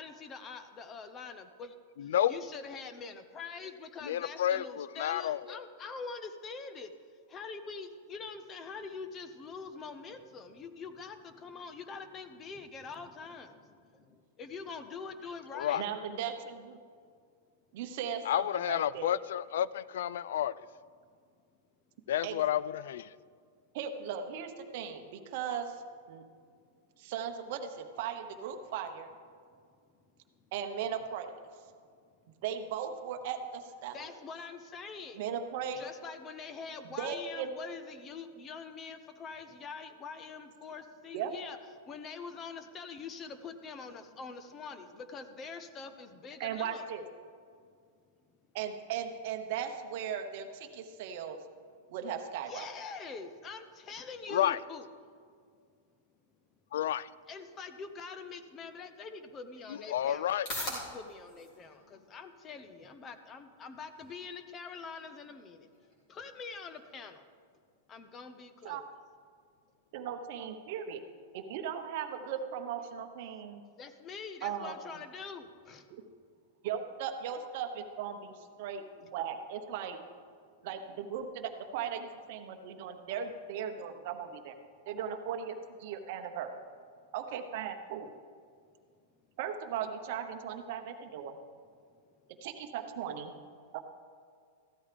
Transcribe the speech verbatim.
didn't see the uh, the uh, lineup. But nope. You should have had Men of Praise because Men that's the new standard. I, I don't understand it. How do we, you know what I'm saying? How do you just lose momentum? You you got to come on. You got to think big at all times. If you're going to do it, do it right. right. Now, Ledetra, you said I would have had right a bunch of up-and-coming artists. That's exactly. what I would have had. Here, look, here's the thing. Because Sons of, what is it, Fire, the group Fire, and Men of Praise, they both were at the stop. That's what I'm saying. Men of Praise. Just like when they had Y M, they, what is it, you, Young Men for Christ, Y M four C. Yeah. yeah. When they was on the Stella, you should have put them on the on the Swannies because their stuff is bigger. And watch this. And and and that's where their ticket sales would have skyrocketed. Yes, I'm telling you. Right. Right. And it's like you gotta mix, man. But they, they need to put me on their panel. All right. They need to put me on their panel because I'm telling you, I'm about I'm I'm about to be in the Carolinas in a minute. Put me on the panel. I'm gonna be close. Promotional team, period. If you don't have a good promotional team, that's me. That's um, what I'm trying to do. Your stuff, your stuff is gonna be straight whack. It's like, like the group that the choir that used to sing when we doing, they're they're doing. I'm gonna be there. They're doing a fortieth year anniversary. Okay, fine, cool. First of all, you're charging twenty-five at the door. The tickets are twenty.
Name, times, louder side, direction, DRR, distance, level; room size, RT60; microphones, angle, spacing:
voice 1, 0.0-1.8 2.0-6.9 7.3-15.8 29.5-29.6 30.3-30.5 33.9-35.2 35.7-41.6 41.8-46.9 52.5-54.9 57.3-67.3 67.9-68.9 73.8-75.9, left 5 dB, 15° left, 10 dB, 0.6 m, -45 dB
voice 2, 2.0-2.3 4.0-5.6 15.5-15.8 18.2-20.7 22.1-23.2 54.3-54.6 56.7-57.1 59.7-60.5, left 11 dB, 65° left, 19 dB, 0.3 m, -31 dB
voice 3, 15.7-16.8 17.7-19.2 22.2-22.4 23.7-25.8 26.1-26.2 27.0-29.1 30.5-31.3 32.4-34.1 35.1-35.8 36.8-37.5 41.1-41.3 46.4-47.0 48.5-51.4 51.9-52.7 68.6-68.8 69.9-71.0 71.3-73.6 74.4-74.7 76.6-80.0 80.6-84.5 84.9-86.5 87.1-88.1 89.4-91.4 92.4-93.3 93.7-93.8, right 8 dB, 45° right, 6 dB, 1.0 m, -37 dB
sound 1, 59.0-75.9, left 1 dB, 35° left, 3.5 m, -50 dB
15.0 x 12.5 x 3.4 m, 2.2 s
supercardioid pair, 170°, 0 cm